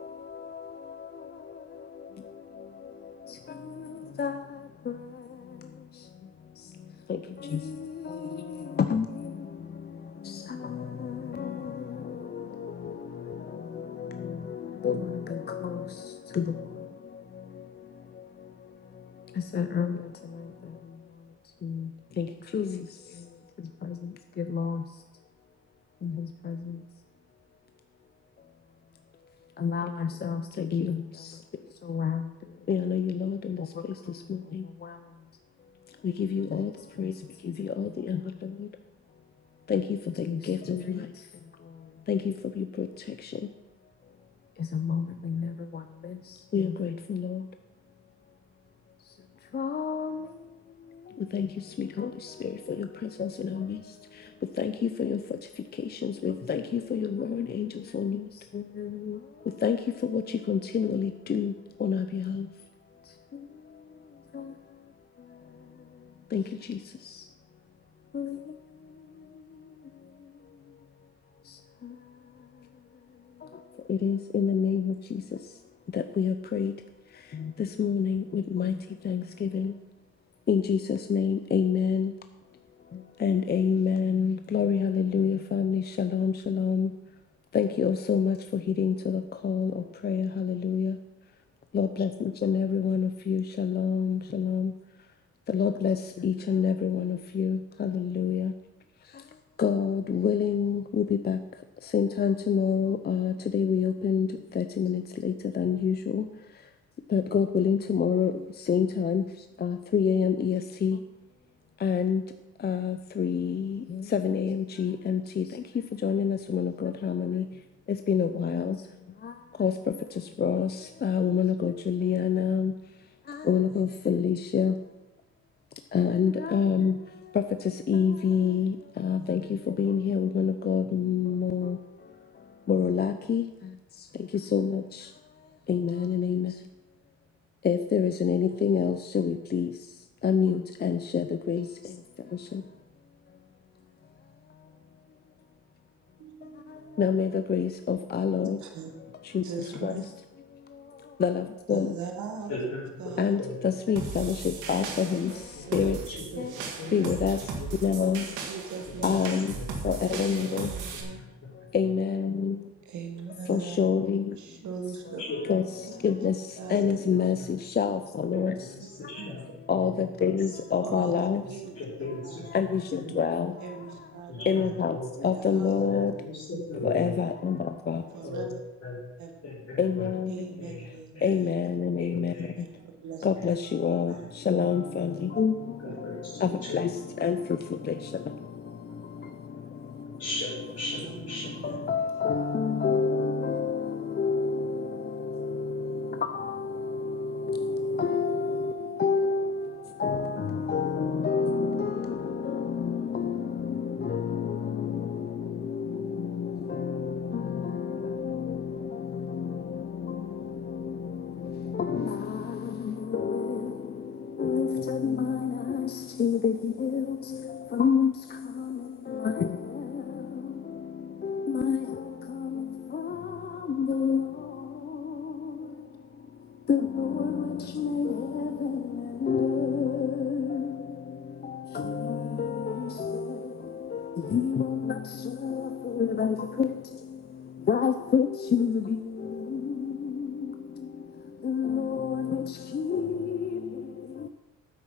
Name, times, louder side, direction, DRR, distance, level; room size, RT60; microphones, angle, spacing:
voice 1, 19.5-19.9 22.2-22.3 22.5-22.7 24.5-24.8 29.6-30.4 30.7-31.0 31.9-32.2 32.7-33.4 36.2-36.7 37.0-37.1 37.8-37.9 39.7-39.8 40.3-40.8 42.1-42.2 44.7-45.4 46.5-47.2 49.5-50.1 51.3-51.5 52.0-52.1 53.2-53.3 54.6-54.7 55.0-55.2 56.2-56.6 56.9-57.2 57.6-57.7 57.9-58.2 59.6-59.8 60.1-60.2 60.5-61.5 61.8-62.2 66.3-66.4 73.9-74.9 76.2-76.7 77.8-78.7 79.1-79.7 80.5-82.1 83.2-86.9 87.5-88.4 88.8-89.7 90.0-90.9 91.7-92.1 92.4-94.7 95.5-96.0 96.2-98.5 99.6-101.4 101.9-104.3 104.6-106.2 107.1-108.3 108.7-109.2 109.6-111.0 111.8-112.2 112.6-113.7 114.1-115.4 116.0-117.4 118.1-118.7 119.6-119.7 120.4-120.7 121.0-122.7 123.5-124.7 125.9-126.9 127.9-128.7 129.0-129.4 129.8-131.8 132.7-133.4 134.5-134.8 135.7-136.5 137.7-139.7 140.2-141.6 147.0-148.6 149.3-149.4 149.8-149.9 151.2-151.4 151.7-151.9 153.2-153.4 153.6-154.3 154.7-155.3 155.7-156.0 156.9-157.4 157.8-158.2 159.0-159.5 159.8-160.7 161.7-162.5 163.5-164.2 165.5-165.6 166.0-166.3 166.7-167.4 167.8-168.5 169.7-171.4 172.5-172.8 173.2-173.5 174.5-174.9 175.2-176.1 176.8-177.6 177.9-178.0 179.8-180.2 181.2-182.3 183.2-183.6 183.8-184.1 184.5-185.5 186.4-186.9 187.2-187.4 191.6-194.8 195.5-195.6 196.4-196.5 197.0-198.7 199.0-199.6 200.0-201.9 202.5-203.4 204.0-204.4 204.8-205.0 206.7-207.4 208.0-208.4 211.7-212.1 213.1-213.6 214.4-215.8 216.2-217.0 217.7-218.1 219.2-219.5 221.3-221.8 223.8-224.2 226.7-227.4 227.8-228.5 229.2-230.6 231.8-233.2 234.3-234.8 235.9-236.7 237.7-238.8 241.4-242.4 242.7-243.3, left 7 dB, 35° left, 9 dB, 0.5 m, -26 dB
voice 2, 146.2-147.0 148.6-148.9 149.4-150.1 151.7-152.6 153.0-153.3 154.7-155.8 156.3-156.5 156.9-157.1 158.2-159.4 160.1-161.2 162.8-163.8 164.4-165.2 165.8-166.0 166.6-167.0 168.2-168.5 168.8-168.9 169.2-169.3 170.8-171.8 172.2-172.4 173.6-174.7 175.3-176.2 178.1-178.6 179.2-179.3 180.3-181.5 182.5-183.3 184.1-184.3 185.8-186.0 190.9-191.9, right 6 dB, 70° right, 3 dB, 1.8 m, -41 dB
voice 3, 152.5-153.7 155.5-157.1 157.4-157.7 159.1-159.2 159.5-159.7 160.3-160.5 160.9-161.5 165.2-165.4 166.7-167.5 168.4-169.4 169.7-170.0 171.4-173.1 174.3-175.3 175.7-177.1 178.2-179.0 179.4-180.1 180.6-180.9 181.1-181.2 182.0-182.6 183.4-183.5 184.1-184.2 185.8-186.9 190.2-191.5, left 2 dB, 55° left, -8 dB, 3.5 m, -38 dB
sound 1, 154.0-161.0, right 5 dB, 90° right, 1.7 m, -37 dB
9.3 x 7.8 x 5.7 m, 1.0 s
cardioid pair, 90°, 30 cm